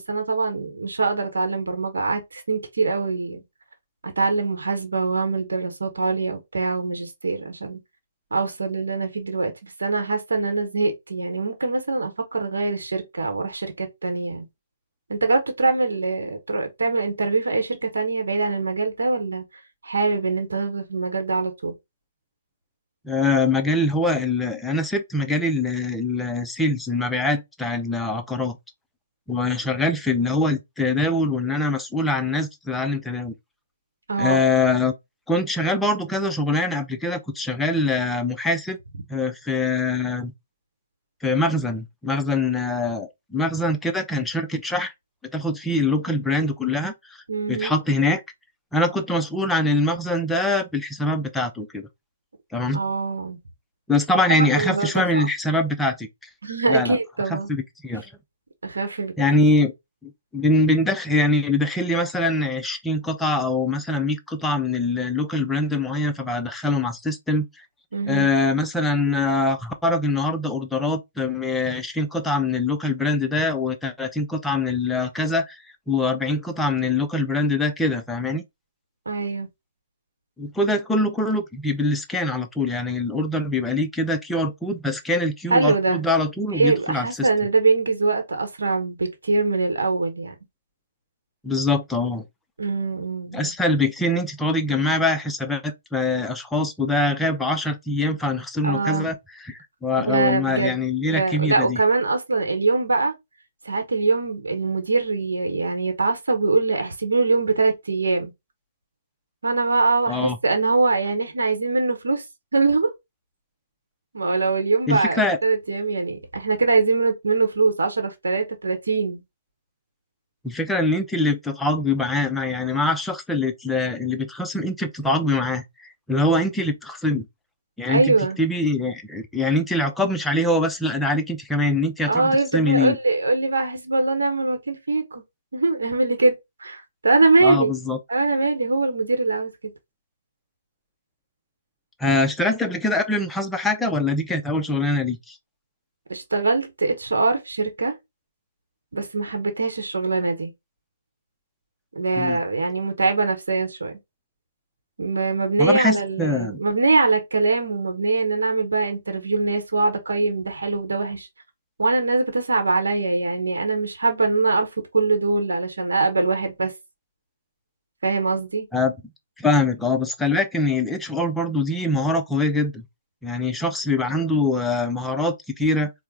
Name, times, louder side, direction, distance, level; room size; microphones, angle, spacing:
voice 1, 0.0-3.4 4.0-7.8 8.3-14.5 15.1-19.4 19.8-21.7 34.1-34.4 47.3-47.7 52.7-53.4 54.3-55.3 56.4-57.5 58.6-59.1 67.9-68.3 79.1-79.5 85.5-86.0 86.4-90.3 92.6-93.5 98.6-99.1 100.0-100.8 101.1-103.1 103.6-108.3 109.4-112.2 112.5-112.9 114.1-119.2 127.9-128.4 132.1-135.2 135.5-137.7 138.1-139.7 146.1-148.0 148.9-150.5 151.9-154.0 155.0-161.3 161.8-166.7 168.0-168.7, right 3 dB, 65° right, 0.9 m, -23 dB
voice 2, 23.0-28.6 29.3-33.3 34.2-34.9 35.3-38.8 39.1-40.3 41.2-44.9 45.3-47.2 47.5-48.2 48.7-51.8 52.5-52.8 53.9-56.3 56.7-57.0 57.3-58.1 59.2-59.7 60.0-67.6 68.1-78.4 80.4-87.3 91.4-92.2 93.3-101.8 110.1-110.4 114.9-115.4 120.4-127.3 127.8-133.0 137.4-138.0 142.0-145.4 152.2-152.4 155.6-156.6 168.7-168.9 169.4-172.8 173.2-175.9, left 2 dB, 5° left, 0.5 m, -23 dB
4.4 x 2.1 x 3.5 m
figure-of-eight pair, 130°, 0 cm